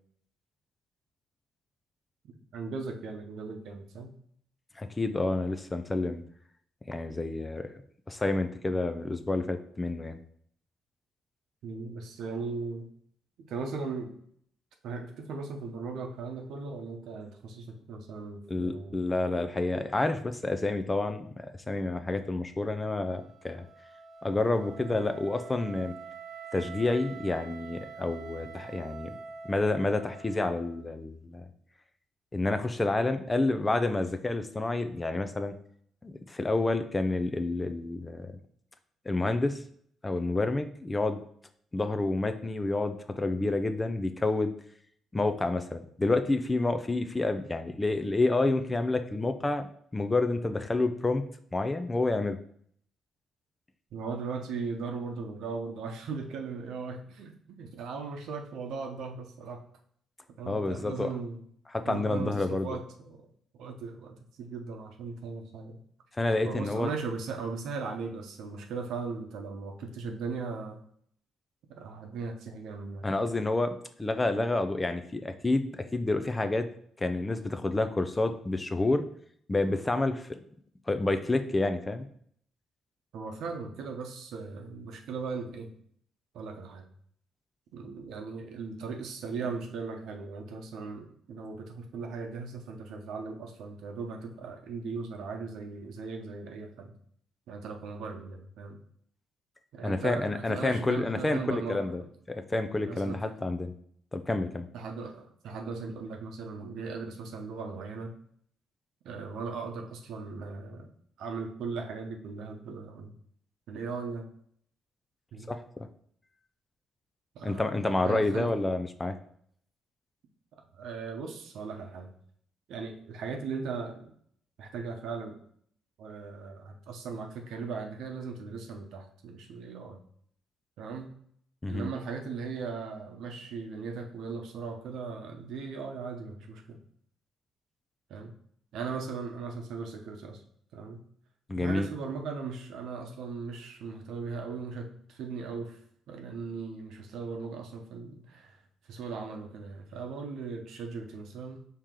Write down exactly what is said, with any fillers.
انجزك يعني انجزك جامد صح؟ اكيد اه، انا لسه مسلم يعني زي assignment كده الاسبوع اللي فات منه يعني. يعني بس يعني انت مثلا بتفهم مثلا في البرمجة والكلام ده كله، ولا انت تخصصك مثلا ل- في لا لا الحقيقة عارف بس اسامي، طبعا اسامي من الحاجات المشهورة، انما كأجرب وكده لا. واصلا تشجيعي يعني او تح يعني مدى مدى تحفيزي على ال... ال- ان انا اخش العالم قل بعد ما الذكاء الاصطناعي يعني مثلا. في الاول كان ال... ال... ال- المهندس او المبرمج يقعد ظهره متني ويقعد فترة كبيرة جدا بيكود موقع مثلا. دلوقتي في مو... في في يعني الاي اي ممكن يعمل لك الموقع مجرد انت تدخله برومبت معين وهو يعمله. هو دلوقتي ظهره برضه بيوجعه برضه عشان بيتكلم ال إيه آي. يعني عامل مشترك في موضوع الظهر الصراحة. يعني اه انت بالظبط. لازم حتى لازم عندنا فاهم الظهر تصرف برضو. وقت وقت وقت كتير جدا عشان تعمل حاجة. فانا لقيت هو ان بص هو ماشي، هو بيسهل هو بيسهل عليك، بس المشكلة فعلا انت لو ما ركبتش الدنيا الدنيا هتسيح جامد يعني. انا قصدي ان هو لغى لغى أضو... يعني في اكيد اكيد دلوقتي في حاجات كان الناس بتاخد لها كورسات بالشهور بقت بتستعمل في باي كليك يعني فاهم. هو فعلا كده، بس المشكلة بقى ان ايه، اقول لك على حاجة. يعني الطريق السريع مش دايما حلو. يعني انت مثلا لو بتاخد كل حاجة جاهزة فانت مش هتتعلم اصلا، انت يا دوب هتبقى اند يوزر عادي زي زيك زي اي حد. يعني انت لو كمبرمج يعني فاهم. يعني انا انت فاهم انا انا هتبقى فاهم مش كل فاهم انا فاهم فاهم كل الكلام برمجة. ده. فاهم كل الكلام ده مثلا حتى عندنا. طب كمل كمل. في حد في حد مثلا يقول لك مثلا جاي ادرس مثلا لغة معينة، آه، وانا اقدر اصلا آه، اعمل كل الحاجات دي كلها بالاي اي يعني. صح صح. انت انت مع آه، الرأي ده فانت ولا مش معاه؟ آه، بص هقول لك على حاجة. يعني الحاجات اللي انت محتاجها فعلا وهتأثر معاك في الكارير بعد كده لازم تدرسها من تحت مش من الاي اي. تمام. مهم. انما الحاجات اللي هي مشي دنيتك ويلا بسرعة وكده دي اي اي عادي مفيش مشكلة. فاهم. يعني انا مثلا انا مثلا سايبر سيكيورتي اصلا. تمام. في حاجات في جميل. البرمجة انا مش انا اصلا مش مهتم بيها قوي ومش هتفيدني قوي في- لاني مش بستخدم برمجة اصلا في ال... في سوق العمل وكده يعني. فبقول لتشات جي بي تي مثلا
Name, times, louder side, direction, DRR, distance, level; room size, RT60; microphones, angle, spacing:
voice 1, 2.3-4.1 11.6-12.9 13.4-14.1 14.8-19.0 24.8-24.9 53.9-59.6 60.4-61.4 61.8-63.3 63.5-65.8 66.4-70.8 71.7-73.1 83.1-85.7 86.3-86.9 87.7-96.9 97.5-98.8 99.7-102.1 102.9-103.3 104.7-108.1 109.0-110.9 111.2-113.1 113.7-114.3 115.3-115.5 117.3-118.5 120.8-122.1 122.7-124.0 124.6-125.4 126.0-130.0 130.8-131.1 131.7-136.8 138.1-138.3 138.7-140.4 140.7-141.1 141.5-145.8 146.1-148.6 148.9-151.7, right 4 dB, 80° right, 3 dB, 0.8 m, -38 dB
voice 2, 4.8-6.2 6.9-7.7 8.1-10.2 18.5-23.6 24.2-25.9 26.5-29.2 29.4-31.5 32.3-35.6 36.0-38.3 39.1-39.6 40.0-41.2 41.7-44.5 45.1-51.2 51.5-52.4 60.5-61.1 61.7-62.8 66.2-66.9 73.0-76.7 77.0-79.0 79.5-80.3 80.9-82.1 99.8-102.0 102.3-103.7 104.1-104.7 115.5-115.9 117.4-119.2 131.6-131.9 141.5-141.9, left 2 dB, 20° left, 9 dB, 0.4 m, -29 dB
Wind instrument woodwind instrument, 22.9-30.9, right 5 dB, 35° right, 1.4 m, -46 dB
4.7 x 2.9 x 3.7 m, 0.63 s
cardioid pair, 90°, 0 cm